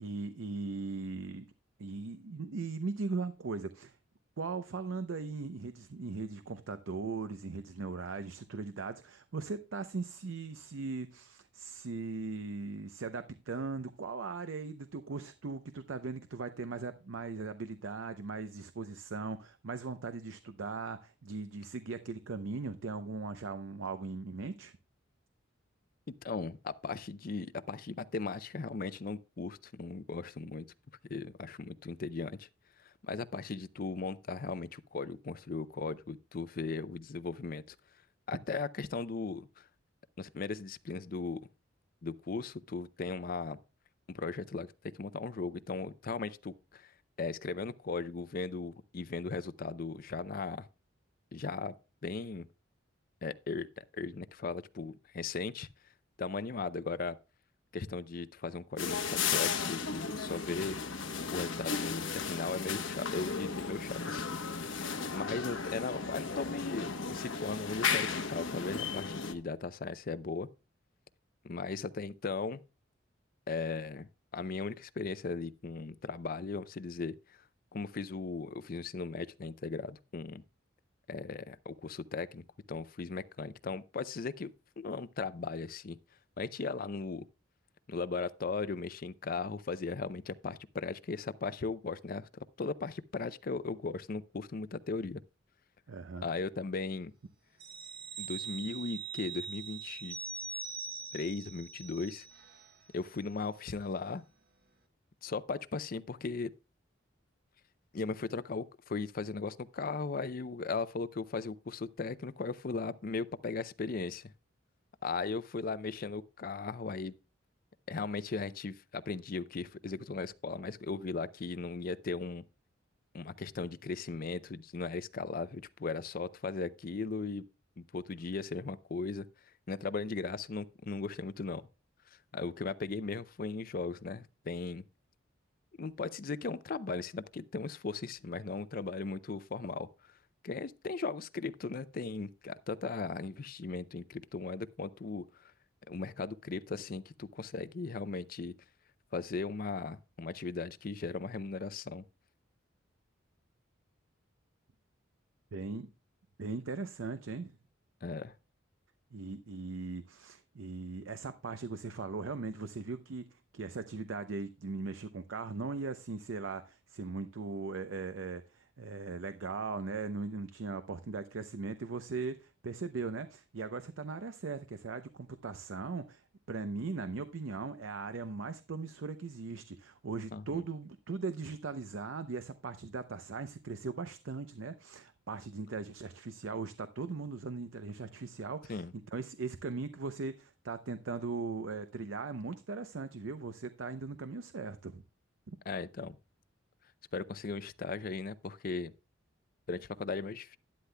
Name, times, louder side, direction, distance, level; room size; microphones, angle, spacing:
voice 1, 0.0-1.5 1.8-4.0 4.4-24.7 95.9-96.3 155.5-155.9 156.4-157.5 159.1-163.2 163.5-176.2 176.5-188.8 189.1-195.0, right 4 dB, 85° right, 0.6 m, -39 dB
voice 2, 26.2-30.6 31.1-32.5 33.0-37.6 38.3-39.5 40.2-41.4 42.0-43.6 44.1-44.7 45.0-46.9 47.2-50.7 51.3-51.7 52.0-52.4 53.2-55.7 56.2-57.2 57.7-60.8 61.3-64.4 65.1-70.5 71.4-72.6 73.5-77.1 77.7-80.4 81.1-82.4 82.7-86.0 86.4-87.3 87.9-92.3 92.6-95.2 96.2-97.1 98.2-100.2 101.1-102.3 102.9-104.2 105.2-106.5 107.9-114.3 115.0-117.1 117.9-122.4 123.1-127.5 127.8-129.3 129.7-131.7 132.3-134.8 135.8-139.9 140.4-145.2 145.9-148.5 149.1-152.0 158.0-158.3 180.3-180.6 188.7-188.9 195.7-196.2 197.1-198.9 199.7-200.6, left 4 dB, 45° left, 0.5 m, -37 dB
sound 1, 58.8-69.3, left 5 dB, 80° left, 1.1 m, -35 dB
sound 2, 97.6-102.7 103.0-103.2, right 6 dB, 55° right, 1.2 m, -42 dB
11.5 x 11.5 x 2.2 m
head